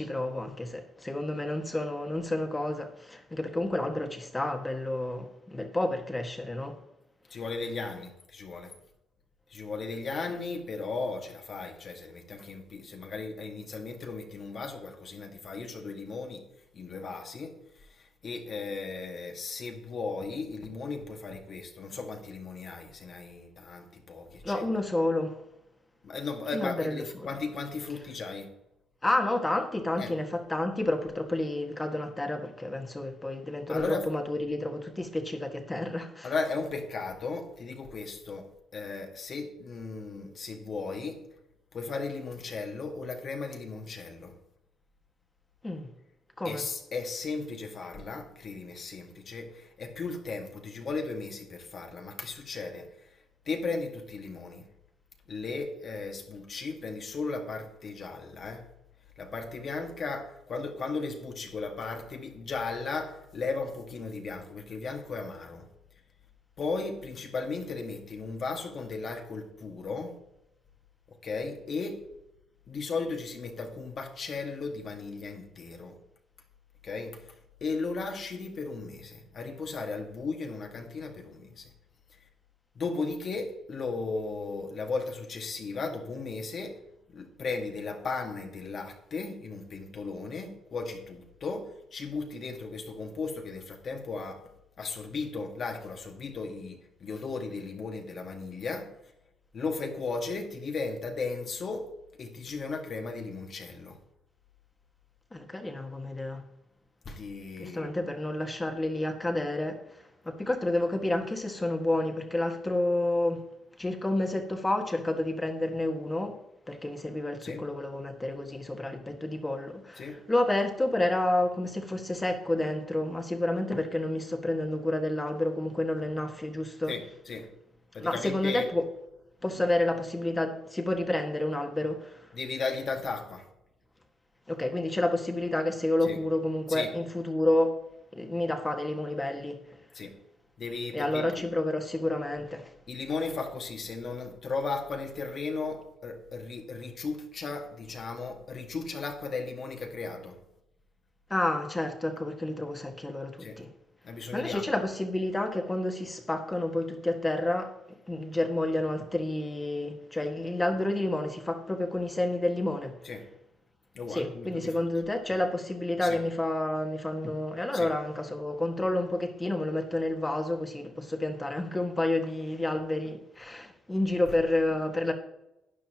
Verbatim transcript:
ci provo, anche se secondo me non sono, non sono cosa, anche perché comunque l'albero ci sta bello, un bel po' per crescere, no? Ci vuole degli anni, ci vuole. Ci vuole degli anni, però ce la fai, cioè se, metti anche in, se magari inizialmente lo metti in un vaso, qualcosina ti fa. Io ho due limoni in due vasi e eh, se vuoi i limoni puoi fare questo, non so quanti limoni hai, se ne hai tanti, pochi, eccetera. No, uno solo. Ma, no, eh, ma, quanti, quanti frutti c'hai? Ah no, tanti, tanti, eh. ne fa tanti, però purtroppo li cadono a terra perché penso che poi diventano allora, troppo maturi, li trovo tutti spiaccicati a terra. Allora è un peccato, ti dico questo, eh, se, mh, se vuoi puoi fare il limoncello o la crema di limoncello. Mm, come? È, è semplice farla, credimi è semplice, è più il tempo, ti ci vuole due mesi per farla, ma che succede? Te prendi tutti i limoni, le eh, sbucci, prendi solo la parte gialla, eh. La parte bianca, quando, quando le sbucci quella parte gialla, leva un pochino di bianco, perché il bianco è amaro. Poi principalmente le metti in un vaso con dell'alcol puro, ok? E di solito ci si mette anche un baccello di vaniglia intero, ok? E lo lasci lì per un mese, a riposare al buio in una cantina per un mese. Dopodiché, lo, la volta successiva, dopo un mese, prendi della panna e del latte in un pentolone, cuoci tutto, ci butti dentro questo composto che nel frattempo ha assorbito l'alcol, ha assorbito i, gli odori del limone e della vaniglia, lo fai cuocere, ti diventa denso e ti ci fai una crema di limoncello. È carina come idea. Ti... Giustamente per non lasciarli lì a cadere, ma più che altro devo capire anche se sono buoni, perché l'altro circa un mesetto fa ho cercato di prenderne uno perché mi serviva il succo, sì. Lo volevo mettere così sopra il petto di pollo, sì. L'ho aperto, però era come se fosse secco dentro, ma sicuramente perché non mi sto prendendo cura dell'albero, comunque non lo innaffio, giusto? Sì, sì. Ma secondo te può, posso avere la possibilità, si può riprendere un albero? Devi dargli tanta acqua. Ok, quindi c'è la possibilità che se io lo sì. curo comunque sì. in futuro mi dà fa dei limoni belli. Sì. Devi, e allora ci proverò sicuramente. Il limone fa così, se non trova acqua nel terreno, ri, riciuccia, diciamo, riciuccia l'acqua dai limoni che ha creato. Ah, certo, ecco perché li trovo secchi allora tutti. Sì, ma invece c'è la possibilità che quando si spaccano poi tutti a terra germogliano altri, cioè l'albero di limone si fa proprio con i semi del limone. Sì. Uguale, sì, quindi secondo te c'è la possibilità sì. che mi, fa, mi fanno... E allora sì. in caso controllo un pochettino, me lo metto nel vaso così posso piantare anche un paio di, di alberi in giro per, per la...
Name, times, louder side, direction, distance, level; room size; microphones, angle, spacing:
voice 1, 0.0-6.8 10.3-10.4 24.4-25.3 26.5-27.3 29.0-36.3 45.6-45.9 46.4-46.6 105.3-106.4 107.6-109.8 110.3-113.4 113.8-116.4 116.7-126.9 128.0-128.8 129.4-132.3 134.5-137.8 138.1-139.6 140.9-142.7 151.3-153.7 154.3-157.7 158.1-162.9 164.1-175.1, left 1 dB, 15° left, 1.8 m, -30 dB
voice 2, 7.3-8.7 9.5-16.4 16.7-24.6 26.0-28.5 30.0-30.1 33.7-34.1 36.2-41.2 41.7-44.3 46.4-52.9 53.5-54.7 55.3-58.6 59.2-65.7 66.6-70.2 71.2-72.0 72.7-76.0 76.8-77.3 77.6-81.7 82.8-86.8 87.1-94.4 94.8-98.9 99.5-101.9 102.2-104.0 107.1-107.9 117.4-117.6 120.0-120.2 126.9-127.5 127.9-128.7 132.3-133.5 136.0-136.2 136.7-136.9 139.9-140.1 140.6-141.3 142.9-150.4 153.4-153.6 154.0-154.6 163.0-163.2 163.9-164.9 166.0-166.2 167.7-167.9, left 4 dB, 50° left, 1.9 m, -36 dB
12.0 x 9.7 x 3.0 m
cardioid pair, 90°, 0 cm